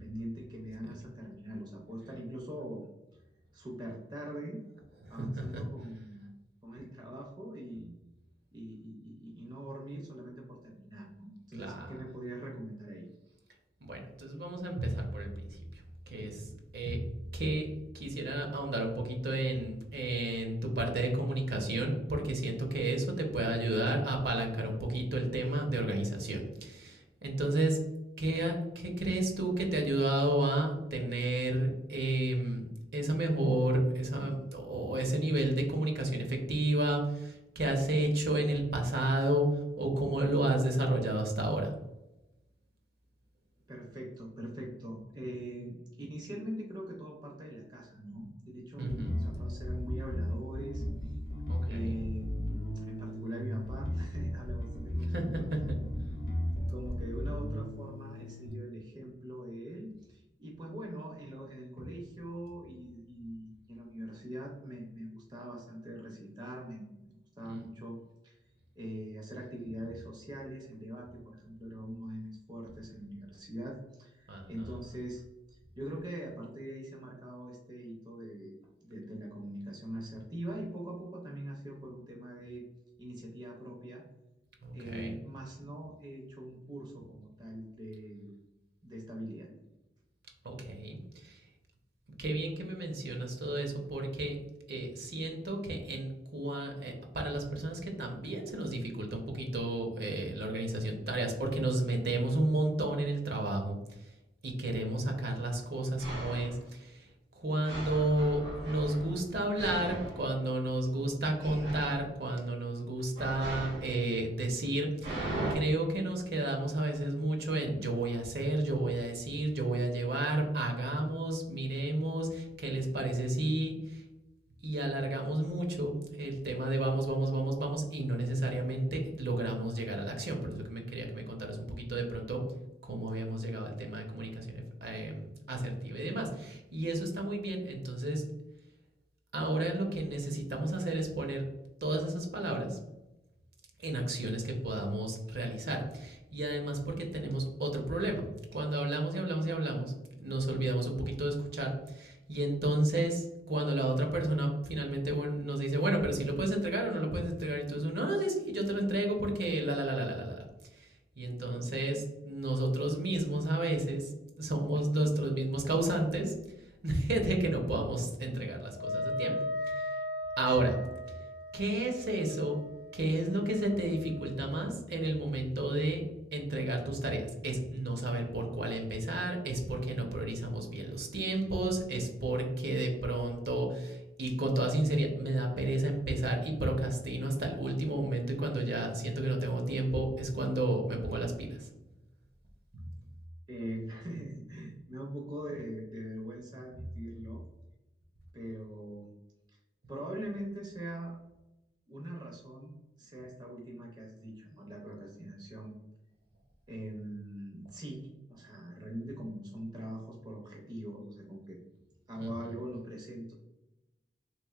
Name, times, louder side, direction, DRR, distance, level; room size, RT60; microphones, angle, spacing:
voice 1, 0.0-2.9 3.5-4.6 5.1-6.3 6.6-7.9 8.5-13.1 43.7-51.2 51.6-55.5 56.7-66.8 67.1-68.0 68.2-68.4 68.8-75.2 75.8-82.6 83.0-84.0 84.7-88.3 88.8-89.5 161.6-162.0 164.7-165.1 169.3-169.4 170.6-170.7 193.5-197.4 198.3-199.1 199.9-201.2 201.9-205.8 206.7-211.6 212.1-213.3, right 1 dB, 25° right, -1 dB, 0.4 m, -43 dB
voice 2, 5.0-5.6 11.5-11.9 13.8-17.0 17.3-27.8 28.2-41.7 48.8-49.1 51.5-52.0 55.1-55.8 67.5-67.6 74.3-74.7 84.6-85.2 90.4-91.4 92.2-94.4 94.7-104.1 104.4-107.1 107.3-124.0 124.6-132.4 132.8-138.2 139.3-141.4 141.8-142.8 143.8-148.2 148.5-149.9 150.2-160.5 160.7-164.1 164.4-166.3 166.8-169.3 170.4-170.8 171.5-172.6 172.9-176.0 176.3-191.7 192.7-192.8 212.2-212.3, right 1 dB, 65° right, 3 dB, 0.7 m, -32 dB
Bass guitar, 48.9-58.5, equal, 50° left, 0.7 m, -35 dB
sound 1, 106.0-106.7 107.6-110.9 111.4-112.1 113.2-115.5, right 1 dB, 90° right, 0.9 m, -39 dB
Wind instrument woodwind instrument, 168.7-174.4, left 1 dB, 85° left, 0.4 m, -38 dB
3.3 x 3.1 x 2.3 m, 0.95 s
head